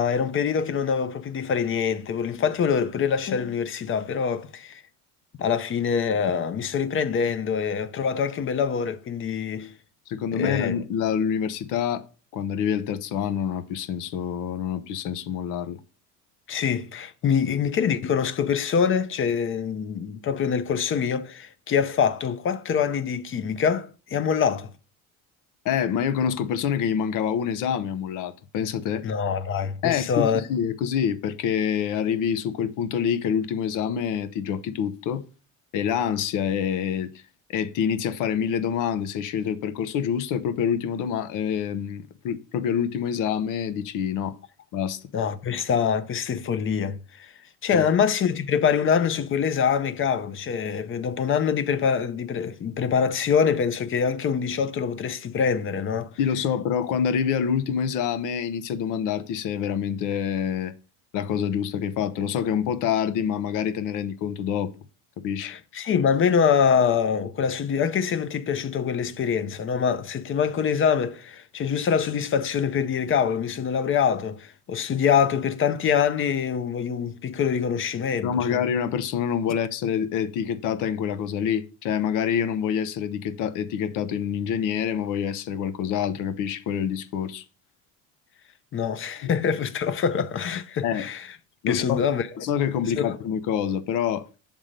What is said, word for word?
era un periodo che non avevo proprio di fare niente, vol- infatti volevo pure lasciare Mm. l'università, però alla fine eh, mi sto riprendendo e ho trovato anche un bel lavoro e quindi Secondo me la- eh, la- l'università, quando arrivi al terzo anno, non ha più senso, non ha più senso mollarla. sì, mi, mi credi, conosco persone, cioè, mh, proprio nel corso mio, che ha fatto quattro anni di chimica e ha mollato. Eh, ma io conosco persone che gli mancava un esame e ha mollato, pensa te. No, dai, Eh, questo è così, è così, perché arrivi su quel punto lì che l'ultimo esame ti giochi tutto e l'ansia e, e ti inizi a fare mille domande se hai scelto il percorso giusto e proprio all'ultimo doma- ehm, pr- proprio all'ultimo esame dici no, basta. no, questa, questa è follia. Cioè, Eh, al massimo ti prepari un anno su quell'esame, cavolo, cioè, dopo un anno di, prepa- di pre- preparazione penso che anche un diciotto lo potresti prendere, no? Sì, lo so, però quando arrivi all'ultimo esame inizi a domandarti se è veramente la cosa giusta che hai fatto. Lo so che è un po' tardi, ma magari te ne rendi conto dopo, capisci? Sì, ma almeno a quella soddisf- anche se non ti è piaciuta quell'esperienza, no? Ma se ti manca un esame, c'è giusto la soddisfazione per dire, cavolo, mi sono laureato, ho studiato per tanti anni, un- voglio un piccolo Però riconoscimento, cioè. magari una persona non vuole essere etichettata in quella cosa lì, cioè magari io non voglio essere etichetta- etichettato in un ingegnere, ma voglio essere qualcos'altro, capisci? Quello è il discorso. No, purtroppo no. Eh, lo Che sono, so, vabbè, lo so che è complicato sono- come cosa, però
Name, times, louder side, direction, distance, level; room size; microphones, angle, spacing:
voice 1, 0.0-4.8 5.4-9.7 10.3-10.7 16.5-24.7 29.0-30.4 45.1-47.3 47.6-56.1 65.4-78.6 88.7-91.3 91.7-92.3 93.0-93.1, left 7 dB, 40° left, 0.8 m, -24 dB
voice 2, 10.1-12.0 12.3-15.8 25.6-29.0 29.8-35.2 35.7-37.1 37.5-44.3 44.7-45.0 47.7-47.8 56.2-60.7 61.1-64.7 65.2-65.5 78.2-87.4 89.2-89.3 90.8-91.1 91.6-92.0 92.4-94.3, left 8 dB, 65° left, 0.9 m, -26 dB
7.5 x 3.6 x 6.5 m
cardioid pair, 110°, 33 cm